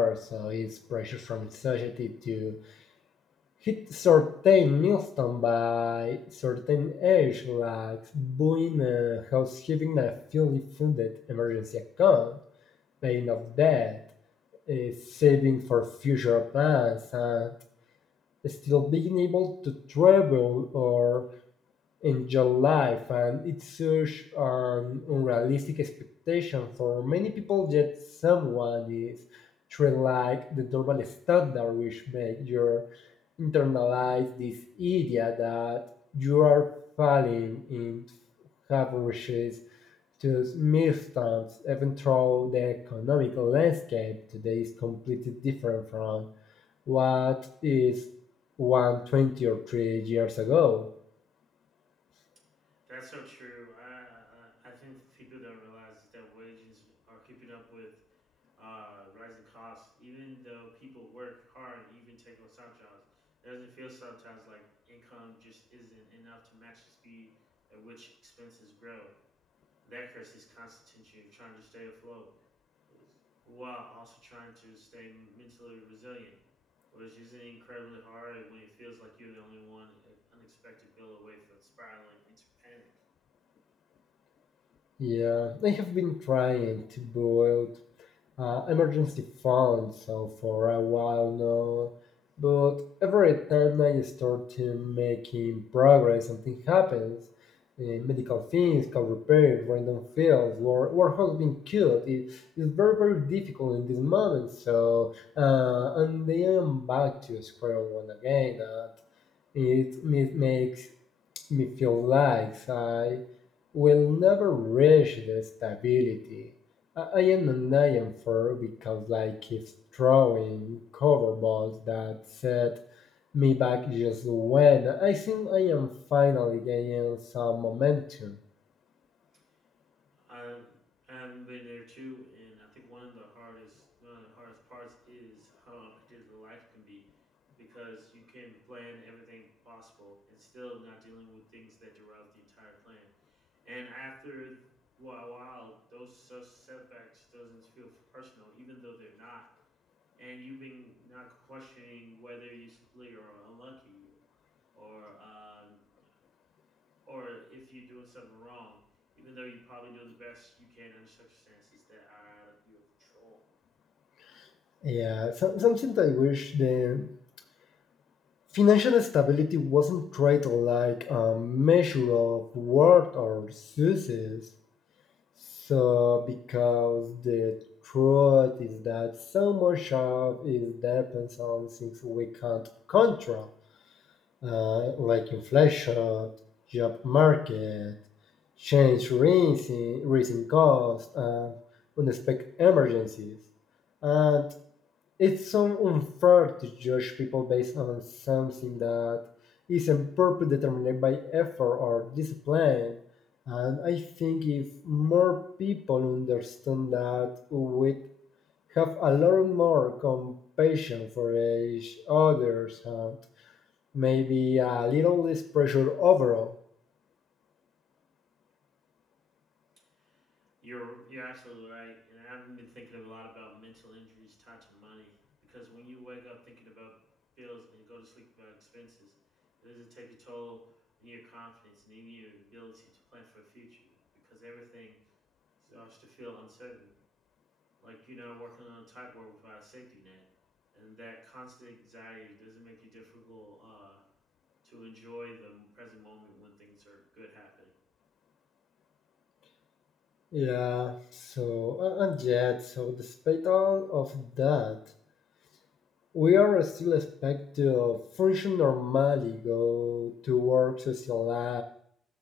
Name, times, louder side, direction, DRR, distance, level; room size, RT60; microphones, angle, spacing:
voice 1, 0.0-2.8 3.6-12.4 13.0-14.0 14.7-17.5 18.4-21.2 22.0-25.9 26.3-27.9 28.2-29.4 29.7-33.1 33.4-35.8 36.1-36.7 37.0-38.0 38.7-39.6 40.2-46.3 46.9-48.1 48.6-50.9 85.0-87.7 88.4-91.9 92.4-97.2 97.8-108.9 109.5-110.9 111.4-113.2 113.7-116.5 117.0-119.6 119.9-122.7 123.3-128.4 164.2-164.5 164.8-167.1 168.5-174.5 175.4-177.6 177.8-182.6 182.9-183.5 184.4-186.3 186.7-187.9 188.6-191.6 192.0-193.4 194.0-194.5 195.2-199.2 199.7-203.0 203.5-208.0 208.7-213.2 213.9-216.5 250.3-254.8 256.1-261.6, left 7 dB, 65° left, 9 dB, 0.5 m, -26 dB
voice 2, 52.9-58.0 58.6-67.3 67.7-69.1 69.8-72.3 72.9-73.1 73.5-76.3 76.9-82.9 100.1-100.2 129.3-129.4 130.2-130.8 131.0-137.1 137.6-144.6 145.0-149.5 150.2-154.2 154.8-155.8 157.1-158.8 159.2-163.4 219.8-220.4 220.6-225.1 225.5-227.0 227.4-229.1 229.6-230.7 231.0-234.0 234.2-235.0 235.6-236.9 237.8-240.3 240.7-244.0 244.6-247.7, equal, 55° right, -2 dB, 4.2 m, -50 dB
14.0 x 6.5 x 2.7 m, 0.67 s
cardioid pair, 90°, 0 cm